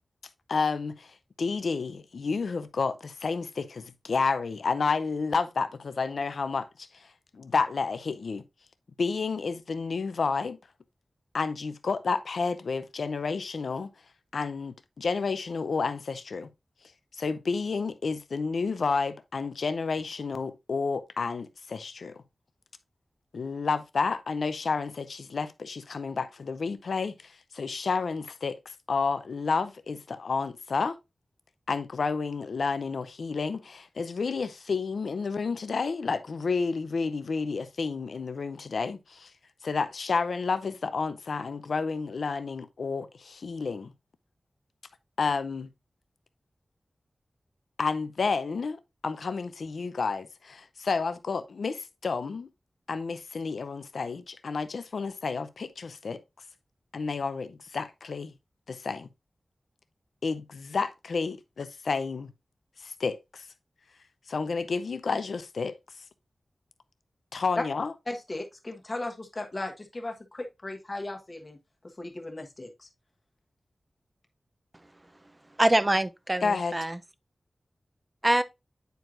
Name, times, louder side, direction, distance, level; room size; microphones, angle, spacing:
voice 1, 0.5-1.1 1.4-6.7 7.3-8.4 9.0-10.6 11.3-13.9 14.3-16.5 17.2-22.1 23.3-28.6 28.9-31.0 31.7-39.3 39.6-43.9 45.2-45.7 47.8-52.5 52.9-56.2 56.9-58.3 58.7-59.1 60.2-62.3 62.8-63.4 64.3-65.8 67.3-67.9 76.4-76.8, left 4 dB, 85° left, 0.5 m, -30 dB
voice 2, 68.1-71.6 72.0-72.7, left 2 dB, 35° left, 1.2 m, -37 dB
voice 3, 75.6-77.0 78.2-78.4, right 1 dB, 20° right, 0.5 m, -24 dB
9.2 x 4.6 x 2.5 m
wide cardioid pair, 90°, 0 cm